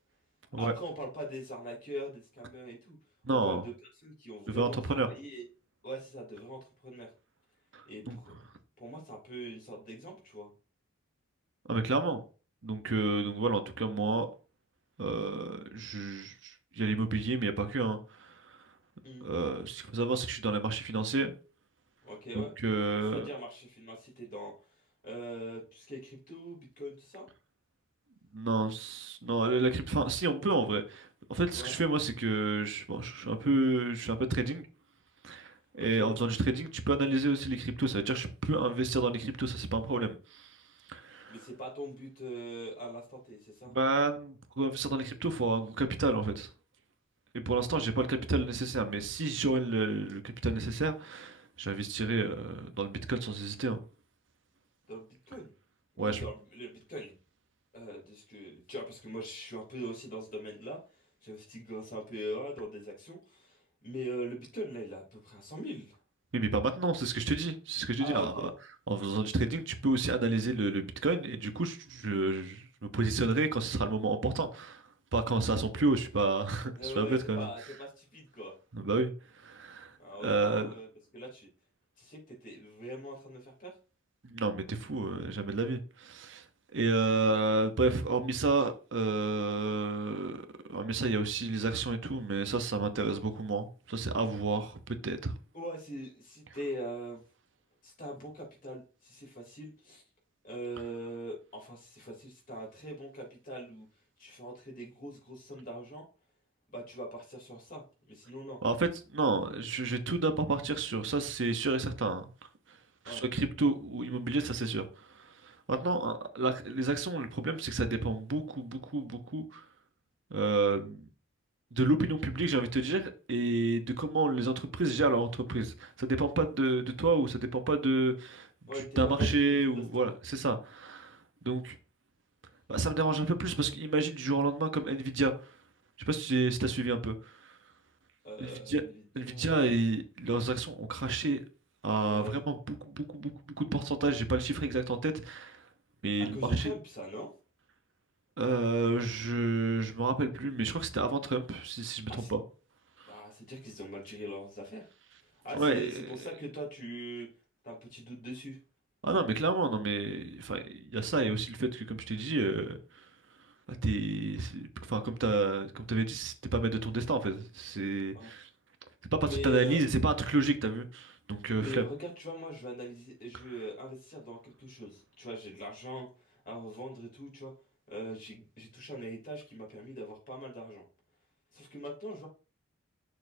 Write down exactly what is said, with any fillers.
Ouais. Après, on parle pas des arnaqueurs, des scammers et tout. On parle de Non, personnes qui ont le vrai vraiment entrepreneur. travaillé. Ouais, c'est ça, de vrais entrepreneurs. Et Donc, pour, pour moi, c'est un peu une sorte d'exemple, tu vois. ah, mais clairement. Donc, euh, donc voilà, en tout cas, moi, euh, je, je- il y a l'immobilier, mais il n'y a pas que, hein. Hmm. Euh, ce qu'il faut savoir, c'est que je suis dans les marchés financiers. Ok, ouais. Donc, euh, C'est-à-dire, marché financier, t'es dans euh, tout ce qui est crypto, Bitcoin, tout ça? non, c- non, la, la crypto, enfin, si, on peut en vrai. En fait, ce que je Ouais. fais, moi, c'est que je, bon, je suis un peu, je suis un peu de trading. Ok. Et en faisant du trading, tu peux analyser aussi les cryptos. Ça veut dire que je peux investir dans les cryptos, ça, c'est pas un problème. Mais c'est pas ton but euh, à l'instant T, c'est ça? Bah, pour investir dans les cryptos, il faut avoir un gros capital, en fait. Et pour l'instant, j'ai pas le capital nécessaire. Mais si j'aurais le, le capital nécessaire, j'investirais euh, dans le Bitcoin sans hésiter, hein. Dans le Bitcoin? Ouais, Mais je... dans le Bitcoin, euh, de ce que, tu vois, parce que moi je suis un peu aussi dans ce domaine-là, j'investis grâce à un P E A dans des actions, mais euh, le Bitcoin là il est à peu près à cent mille. Oui, mais pas maintenant, c'est ce que je te dis. C'est ce que je te dis. Ah, ok. En, en faisant du trading, tu peux aussi analyser le, le Bitcoin et du coup, je, je- je me positionnerai quand ce sera le moment important. Pas quand ça à son plus haut, je suis pas, je suis Ouais, pas ouais, bête t'es quand même. pas, t'es pas stupide quoi. Bah oui. Ah ouais, non, Euh, ouais, parce que là tu, tu sais que t'étais vraiment en train de me faire peur? non, mais t'es fou, euh, jamais de la vie. Et euh, bref, hormis ça, euh, hormis ça, il y a aussi les actions et tout, mais ça, ça m'intéresse beaucoup moins. Ça, c'est à voir, peut-être. Ouais, c'est, si t'es, euh, si t'as un bon capital, si c'est facile, euh, enfin si c'est facile, si t'as un très bon capital où tu fais rentrer des grosses grosses sommes d'argent, bah tu vas partir sur ça, mais sinon non. En fait, non, je, je vais tout d'abord partir sur ça, c'est sûr et certain, hein. Que ce Ouais. soit crypto ou immobilier, ça c'est sûr. Maintenant, hein, la- les actions, le problème, c'est que ça dépend beaucoup, beaucoup, beaucoup euh, de l'opinion publique, j'ai envie de te dire, et de comment les entreprises gèrent leur entreprise. Ça dépend pas de, de toi ou ça dépend pas de du- Ouais, t'es d'un pas dans marché ou voilà, l'investissement. c'est ça. Donc, bah, ça me dérange un peu plus parce qu'imagine du jour au lendemain comme Nvidia. Je sais pas si tu as suivi un peu. Euh, Nvidia, Nvidia Nvidia. et leurs actions ont craché à Ouais. vraiment beaucoup, beaucoup, beaucoup, beaucoup de pourcentage. J'ai pas le chiffre exact en tête, mais À le cause de marché. Trump, ça, non? Euh, je, je me rappelle plus, mais je crois que c'était avant Trump, si, si je me Ah, trompe c'est pas. ah, c'est dire qu'ils ont mal géré leurs affaires. Ah, Ouais. c'est c'est pour ça que euh, toi, tu as un petit doute dessus. Ah non, mais clairement, non, mais enfin, il y a ça et aussi le fait que, comme je t'ai dit, euh, bah, t'es, c'est- enfin, comme t'as, comme t'avais dit, t'es pas maître de ton destin en fait. C'est, Ouais. c'est pas parce que Mais, euh, t'analyses et c'est pas un truc logique, t'as vu? Donc, euh, mais flemme. regarde, tu vois, moi, je vais analyser, je vais investir dans quelque chose. Tu vois, j'ai de l'argent à revendre et tout, tu vois. Euh, j'ai j'ai touché un héritage qui m'a permis d'avoir pas mal d'argent. Sauf que maintenant, je vois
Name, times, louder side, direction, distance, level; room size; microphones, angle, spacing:
voice 1, 0.5-3.0 3.3-3.7 4.0-5.5 5.8-7.1 7.9-8.3 8.8-10.5 19.0-19.2 22.0-22.5 23.1-24.5 25.0-27.3 31.5-31.8 35.8-36.2 41.3-43.7 54.9-55.5 56.0-57.1 57.7-66.0 68.0-68.5 76.8-78.5 80.0-80.9 81.1-81.5 82.0-83.7 95.5-97.2 97.8-100.0 100.4-103.8 104.2-106.0 106.7-108.6 113.1-113.2 128.7-129.3 129.6-130.1 138.2-139.5 142.0-142.4 146.2-147.3 152.1-152.3 153.1-154.9 155.4-157.3 157.6-158.6 168.1-168.3 169.2-169.8 171.6-177.5 177.9-180.8 181.5-182.3, equal, 40° left, 3.0 m, -42 dB
voice 2, 3.2-3.6 4.5-5.1 8.1-8.2 11.7-12.2 12.6-14.3 15.0-18.3 19.2-21.3 22.3-23.3 28.3-34.6 35.2-40.5 40.9-41.3 43.7-46.5 47.3-53.8 56.0-56.2 66.3-68.5 68.9-72.7 72.9-74.8 75.1-77.5 78.7-79.1 79.4-79.9 80.2-80.7 84.2-86.4 86.7-90.4 90.7-95.3 108.6-112.3 113.1-114.9 115.4-119.6 120.3-121.1 121.7-128.5 128.8-131.2 131.4-131.8 132.7-135.3 136.1-137.2 138.4-138.8 139.1-141.4 141.8-145.6 146.0-146.7 148.4-152.4 153.0-153.1 155.5-156.1 159.0-162.8 163.7-168.5 169.1-171.8, right 3 dB, 65° right, 0.8 m, -30 dB
6.6 x 6.5 x 2.7 m
head